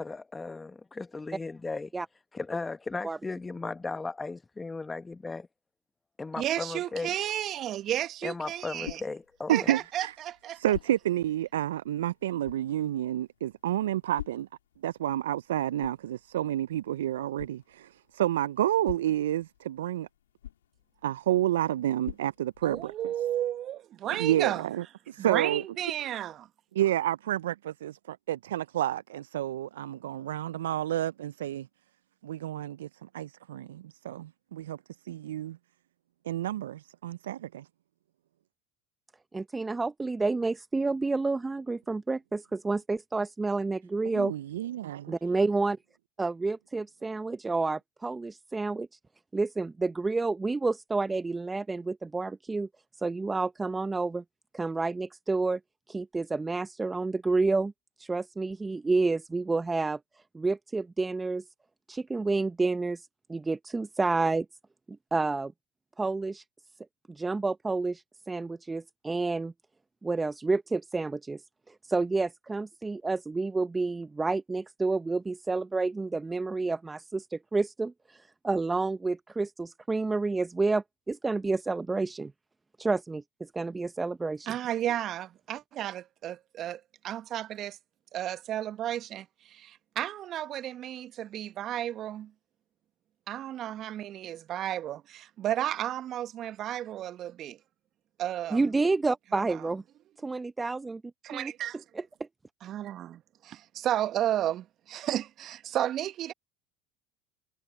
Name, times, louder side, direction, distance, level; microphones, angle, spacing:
voice 1, 0.0-1.9 2.3-5.5 6.2-7.1 8.2-9.7, left 3 dB, 15° left, 1.3 m, -36 dB
voice 2, 6.4-9.0 9.5-10.6 22.6-24.7 25.2-26.5 84.5-87.8 88.1-92.3 93.3-97.6 98.2-98.6 99.3-99.7 101.2-101.8 102.6-106.3, right 12 dB, 50° right, 1.5 m, -33 dB
sound 1, 8.2-23.1, left 12 dB, 80° left, 2.9 m, -49 dB
voice 3, 9.5-10.1 10.5-14.5 14.8-20.1 21.0-23.1 24.2-25.6 26.7-31.7 32.2-34.8 35.0-35.6 36.3-37.7 44.1-45.1, right 12 dB, 80° right, 0.4 m, -30 dB
voice 4, 39.3-44.3 45.1-45.8 46.2-48.9 49.3-52.7 53.0-54.2 54.5-55.6 55.9-57.7 58.0-60.0 60.3-61.4 61.9-63.0 63.3-64.5 64.9-65.5 66.0-66.4 67.1-69.5 70.0-71.4 71.9-82.3 82.8-84.5 98.5-99.8 100.2-101.0 101.3-101.5 101.9-102.0, right 3 dB, 15° right, 1.0 m, -29 dB
hypercardioid pair, 75°, 0 cm